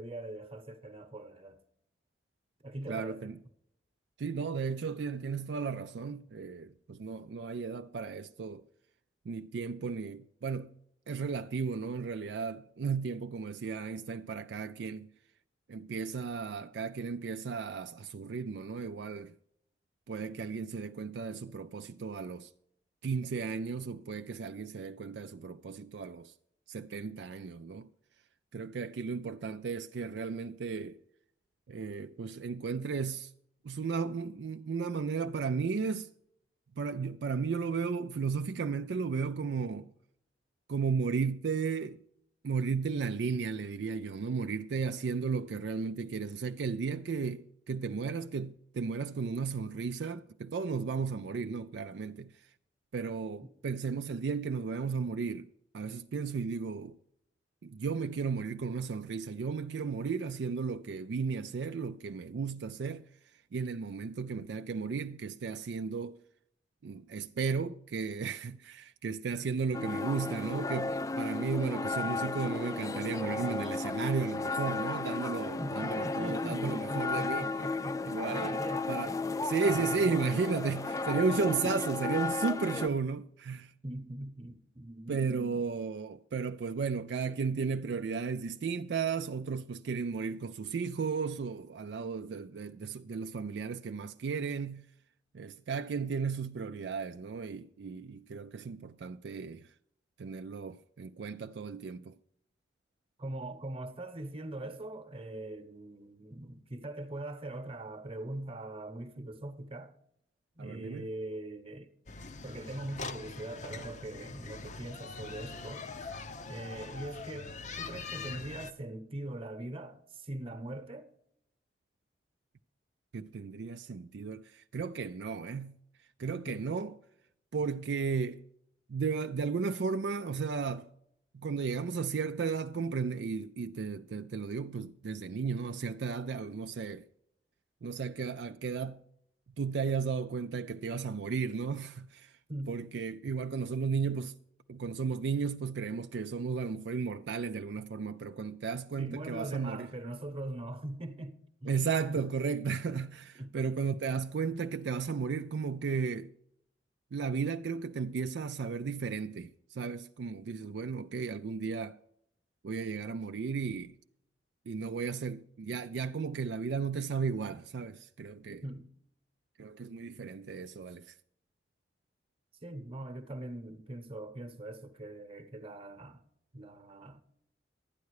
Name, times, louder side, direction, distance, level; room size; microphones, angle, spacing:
voice 1, 0.0-1.6 2.6-3.3 75.6-79.4 79.7-80.2 83.8-85.7 103.2-109.9 110.5-111.9 112.4-115.9 116.5-121.1 126.5-126.7 142.5-142.8 149.0-152.3 153.3-153.6 168.6-168.9 172.6-176.2 176.5-177.2, right 1 dB, 30° right, 1.0 m, -42 dB
voice 2, 2.9-3.4 4.2-8.6 9.3-10.7 11.1-15.1 15.7-19.3 20.1-22.5 23.0-26.3 26.7-27.9 28.5-31.0 31.7-33.3 33.6-36.1 36.8-39.9 40.7-42.0 42.4-52.3 52.9-55.5 55.7-56.9 57.6-63.0 63.5-66.2 66.8-77.5 78.1-78.6 78.9-79.1 79.4-83.7 85.1-94.9 95.3-99.6 100.2-102.1 110.6-111.1 123.1-125.8 126.2-126.9 127.5-128.4 128.9-130.9 131.3-137.0 137.8-139.0 139.6-142.3 142.7-144.3 144.7-149.9 151.7-156.3 157.1-162.0 162.6-163.9 164.7-168.6 169.6-171.0, right 5 dB, 70° right, 0.4 m, -34 dB
sound 1, 69.7-82.9, left 3 dB, 20° left, 0.3 m, -34 dB
sound 2, 112.1-118.7, left 4 dB, 45° left, 0.7 m, -43 dB
12.0 x 9.4 x 4.8 m
head